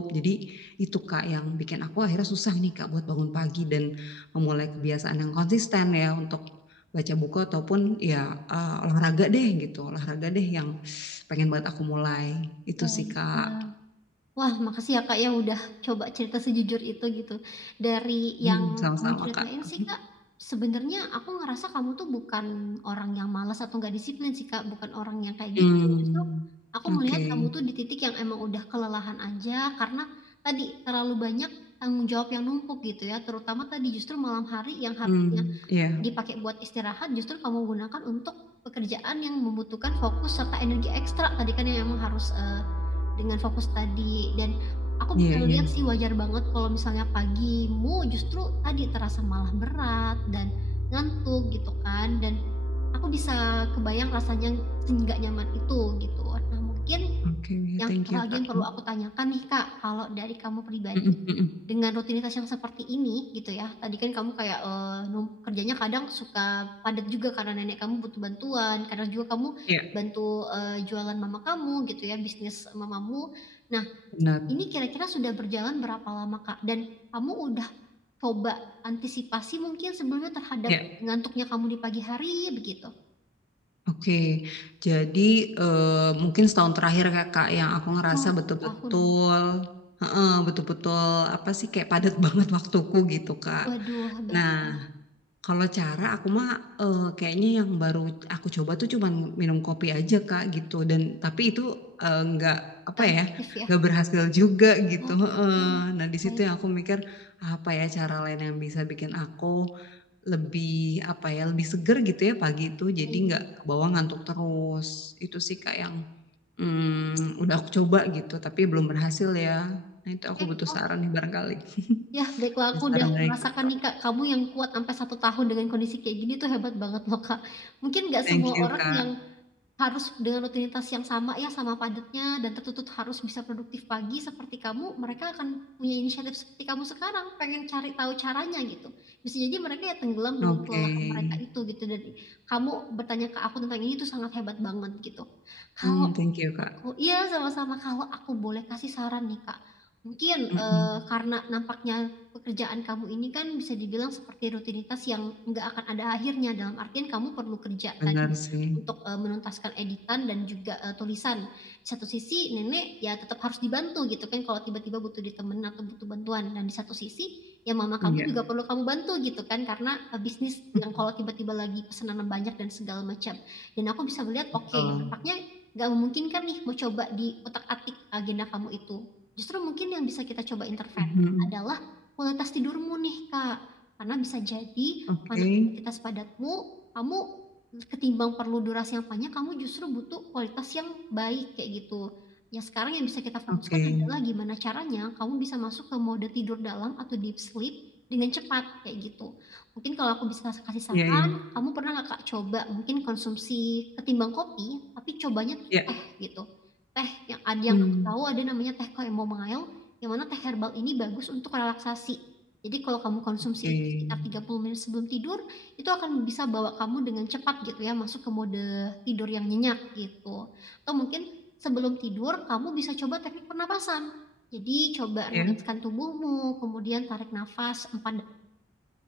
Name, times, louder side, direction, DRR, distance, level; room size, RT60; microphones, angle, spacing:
voice 1, 0.0-6.4 6.9-13.5 18.4-19.3 19.8-19.9 25.6-26.4 26.9-27.5 35.0-36.0 45.1-45.7 57.2-58.2 58.5-58.6 60.9-61.5 69.7-69.8 74.1-74.5 80.7-80.8 83.9-89.7 90.0-94.9 95.4-102.6 102.9-103.3 103.7-109.9 110.3-116.1 116.6-122.0 123.0-123.3 128.3-129.0 140.4-141.4 145.8-146.7 150.5-150.9 158.0-158.8 168.0-168.3 171.0-171.1 174.7-175.1 181.0-181.5 185.1-185.7 193.5-194.1 200.9-201.3 205.7-205.8 207.7-208.1 213.6-214.3 225.3-225.5, left 2 dB, 65° left, 10 dB, 1.4 m, -25 dB
voice 2, 12.8-13.7 14.4-20.0 20.4-26.2 26.7-31.5 31.8-35.4 36.0-38.3 38.7-42.6 43.1-44.7 45.0-50.5 50.9-52.4 53.0-57.1 57.8-61.0 61.7-73.9 74.5-76.8 77.1-77.7 78.2-80.7 81.0-82.9 88.1-88.3 88.6-89.1 93.6-94.8 103.0-103.1 103.4-103.7 105.0-105.1 105.6-105.8 106.2-106.4 113.1-113.4 120.4-120.8 122.1-129.2 129.8-138.8 139.0-146.1 146.8-149.6 150.0-152.1 152.4-158.3 159.0-175.4 175.7-177.8 178.1-179.1 179.4-181.1 181.4-181.8 182.2-183.6 184.0-185.4 185.9-186.6 186.9-187.3 187.7-192.1 192.5-197.7 198.1-204.8 205.1-205.6 205.9-206.0 206.3-206.5 207.0-207.8 208.0-209.7 210.0-212.2 212.6-213.7 214.1-221.3 221.6-224.1 224.5-228.2, left 1 dB, 20° left, 8 dB, 1.6 m, -31 dB
sound 1, 39.8-57.3, equal, 90° left, 2.4 m, -28 dB
21.5 x 18.5 x 8.1 m, 0.86 s
head